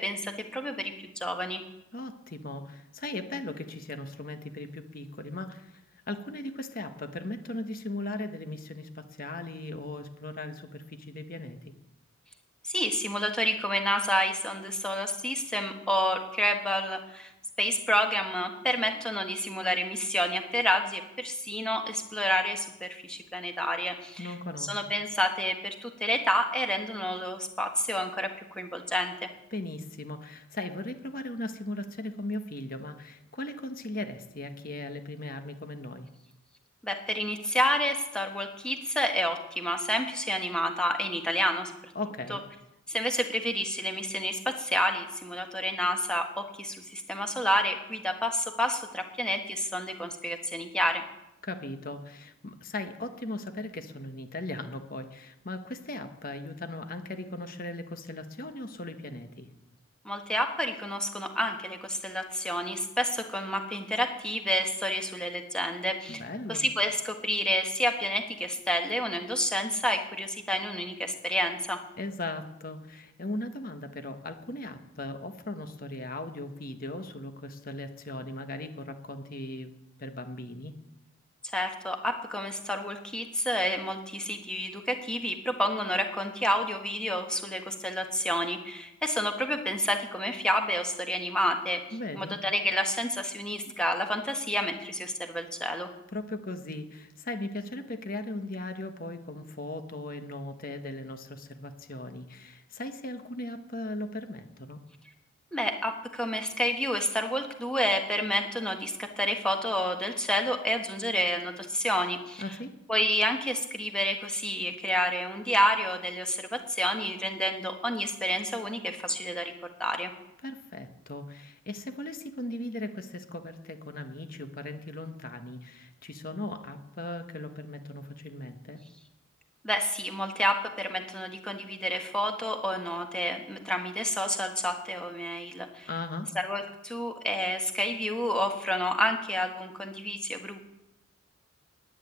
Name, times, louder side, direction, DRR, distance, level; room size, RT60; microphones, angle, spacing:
voice 1, 0.0-1.6 12.6-17.3 17.6-24.3 24.6-29.3 36.8-41.9 42.3-42.4 42.9-51.0 60.0-66.2 66.5-71.8 81.5-91.8 92.2-95.9 105.5-112.4 112.9-119.5 119.8-120.1 129.6-135.9 136.3-140.6, equal, 5° left, 4 dB, 1.4 m, -29 dB
voice 2, 1.9-5.8 6.1-11.6 24.2-24.7 29.5-36.1 41.9-42.4 51.4-59.5 66.1-66.6 72.0-79.7 80.0-80.8 91.9-92.4 96.1-104.8 112.4-112.7 120.4-128.8 135.9-136.3, left 2 dB, 45° left, 8 dB, 1.2 m, -38 dB
10.0 x 10.0 x 9.6 m, 0.93 s
head